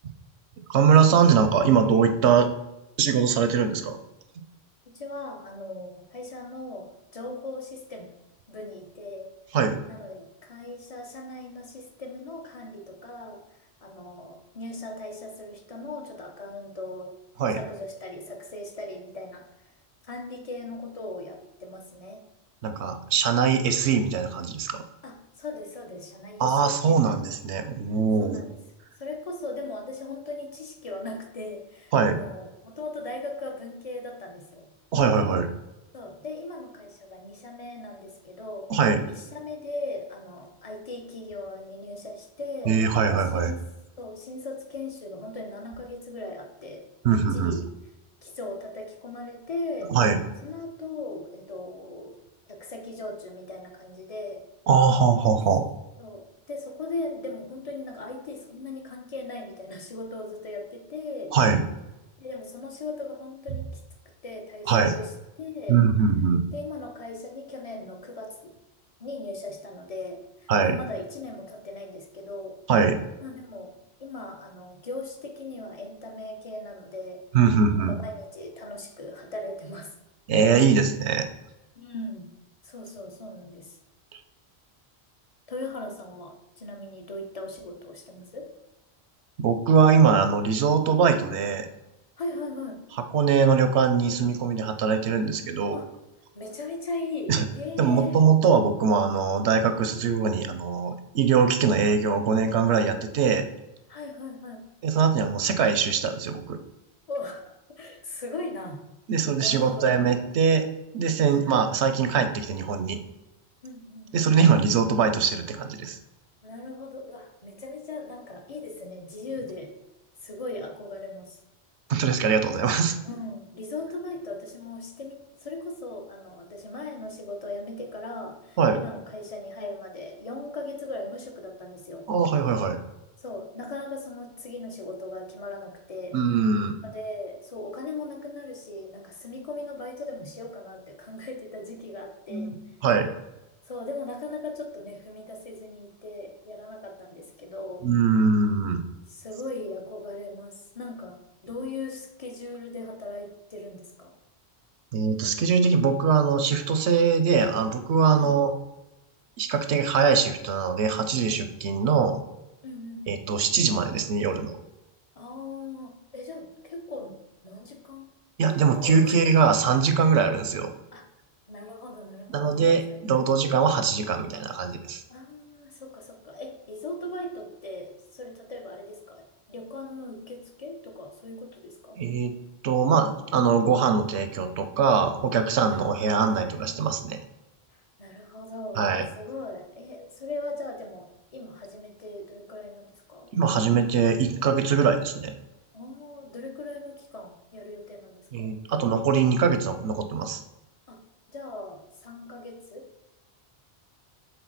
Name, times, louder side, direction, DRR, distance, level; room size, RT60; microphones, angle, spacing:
voice 1, 0.7-2.5 3.0-4.0 9.5-9.8 17.4-17.6 22.6-24.8 26.4-28.4 31.9-32.2 34.9-35.5 38.7-39.0 42.7-43.5 47.0-47.6 49.9-50.2 54.7-55.6 61.3-61.6 64.7-65.0 65.7-66.5 70.5-70.8 72.7-73.0 77.3-78.0 80.3-81.3 89.4-91.7 93.0-95.8 97.3-97.4 97.8-103.4 104.8-106.6 109.1-110.7 110.9-113.0 114.1-116.0 121.9-123.0 128.6-128.8 132.1-132.8 136.1-136.8 142.3-142.6 142.8-143.1 147.8-148.8 154.9-158.5 159.4-162.2 163.1-164.6 168.4-170.7 172.3-175.0 182.0-182.3 182.6-187.2 188.8-189.1 193.3-195.3 198.3-200.4, right 6 dB, 90° right, 8 dB, 1.0 m, -22 dB
voice 2, 4.9-8.1 8.5-9.3 9.9-13.4 13.8-17.1 17.5-19.7 20.0-22.2 25.0-27.1 28.2-28.6 29.0-34.7 35.9-38.7 39.1-42.8 43.2-43.6 44.0-47.7 48.2-49.9 50.4-52.2 52.5-54.4 56.0-61.3 62.2-63.8 64.2-65.1 65.4-65.8 66.5-68.5 69.0-72.6 73.2-73.7 74.0-77.2 77.7-79.9 81.8-82.3 82.6-83.8 85.5-88.5 92.2-92.8 95.7-95.9 96.3-98.2 103.9-104.6 107.1-108.8 109.4-109.9 111.3-111.5 113.6-114.3 116.4-119.7 120.2-121.4 123.0-132.1 133.2-136.2 136.8-142.5 143.7-147.9 149.1-154.2 158.1-158.4 162.6-163.2 165.2-167.1 167.4-168.1 168.5-169.1 170.9-171.0 171.5-172.6 172.9-173.0 175.1-182.0 185.7-185.8 186.2-186.8 188.0-193.3 195.7-198.5 200.9-201.0 201.3-202.8, left 2 dB, 35° left, 4 dB, 0.9 m, -38 dB
6.9 x 3.8 x 4.0 m, 0.96 s
omnidirectional pair, 1.1 m